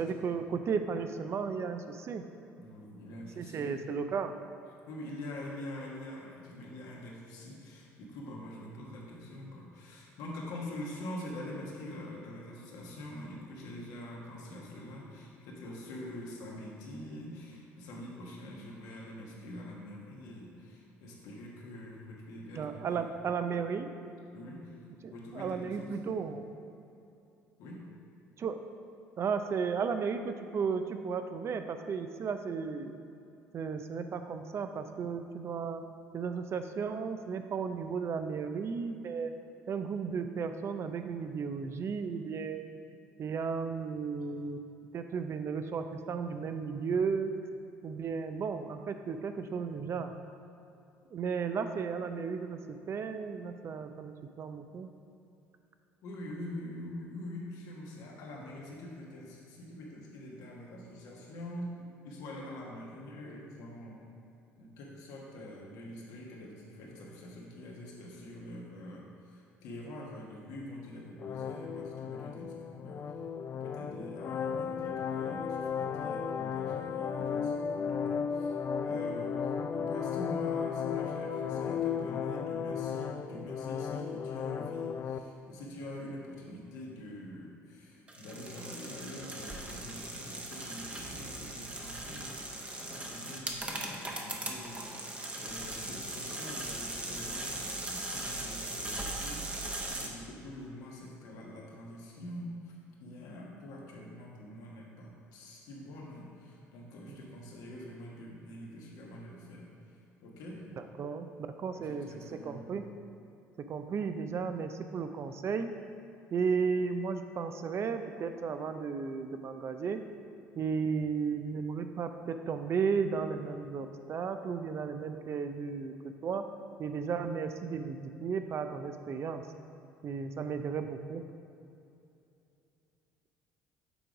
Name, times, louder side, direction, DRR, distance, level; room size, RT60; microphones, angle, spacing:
voice 1, 0.0-2.2 3.4-4.3 22.6-23.9 25.0-26.5 28.4-28.6 29.2-33.0 33.5-35.8 36.1-39.3 39.7-42.6 43.2-44.7 44.9-47.3 47.8-50.2 51.1-54.9 107.1-107.2 110.8-112.1 112.4-112.9 113.6-115.8 116.3-120.0 120.6-126.4 126.8-129.5 130.0-131.3, right 5 dB, 45° right, 8 dB, 0.5 m, -34 dB
voice 2, 2.5-3.8 4.9-23.1 24.3-24.7 25.1-26.0 27.6-27.8 56.0-64.1 64.6-73.0 73.5-78.6 78.8-94.9 95.4-102.7 103.0-109.7 110.2-110.6 111.7-112.8, left 1 dB, 75° left, -2 dB, 1.3 m, -45 dB
sound 1, 71.2-85.2, left 7 dB, 40° left, 0.3 m, -35 dB
sound 2, 88.1-100.1, right 2 dB, 20° right, 0.9 m, -39 dB
6.9 x 3.8 x 4.8 m, 2.7 s
supercardioid pair, 80°, 6 cm